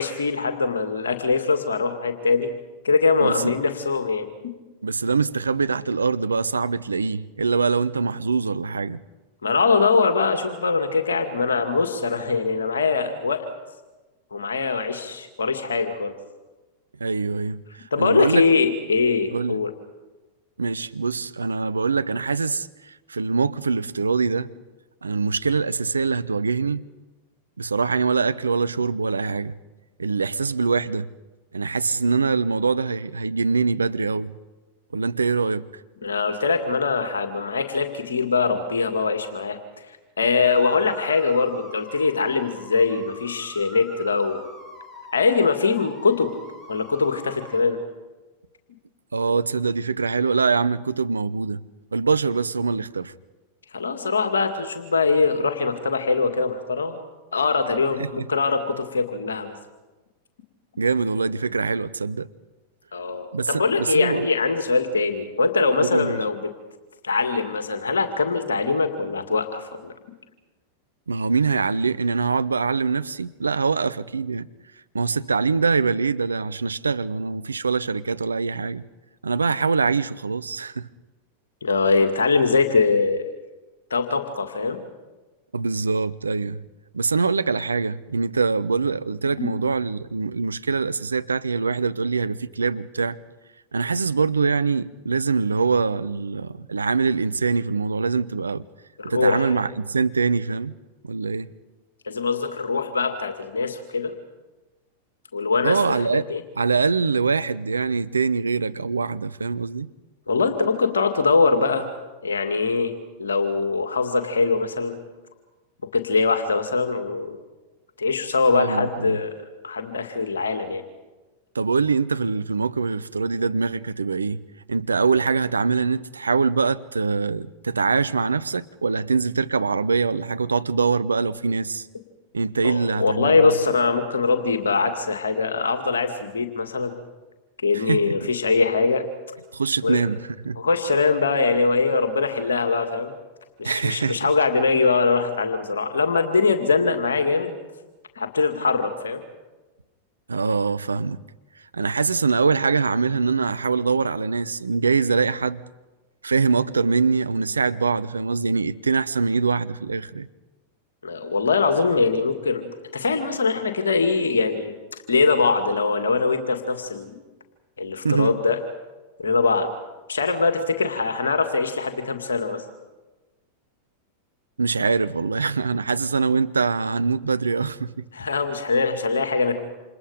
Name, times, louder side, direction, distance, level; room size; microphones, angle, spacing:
voice 1, 0.0-2.5 2.8-4.5 9.4-13.5 14.3-16.2 17.9-19.7 36.0-39.6 40.2-44.4 45.1-46.3 46.7-47.8 53.7-57.0 57.3-59.5 62.9-66.5 67.0-69.9 81.6-83.2 83.9-84.8 89.4-89.5 99.0-99.5 102.1-104.1 105.3-106.4 110.3-111.9 112.2-112.9 113.2-115.0 115.9-117.3 118.0-119.4 119.6-120.8 132.6-137.0 137.6-139.0 139.8-140.0 140.6-143.1 143.6-147.6 148.2-149.2 161.0-164.8 165.1-167.2 167.8-168.6 169.2-169.7 170.1-172.6 178.1-179.6, left 4 dB, 70° left, 2.3 m, -22 dB
voice 2, 3.2-3.5 4.8-9.0 17.0-18.4 19.3-19.6 20.6-24.5 25.0-26.8 27.6-29.5 30.0-31.1 31.5-34.3 34.9-35.7 49.1-51.6 51.9-53.1 58.0-58.3 60.8-62.3 63.3-64.3 65.8-66.2 71.1-74.5 74.9-78.8 79.2-80.9 85.5-86.6 86.9-93.2 93.7-98.6 99.0-100.7 101.0-101.5 105.6-109.9 118.5-119.2 121.5-124.4 124.7-131.9 132.3-133.5 137.7-138.3 139.5-140.6 143.6-144.3 150.3-151.2 151.7-155.6 156.2-160.3 168.0-168.4 174.6-178.0, right 4 dB, 75° right, 0.9 m, -23 dB
sound 1, 40.5-47.6, left 1 dB, ahead, 7.1 m, -43 dB
28.0 x 27.5 x 5.2 m
figure-of-eight pair, 90°, 0 cm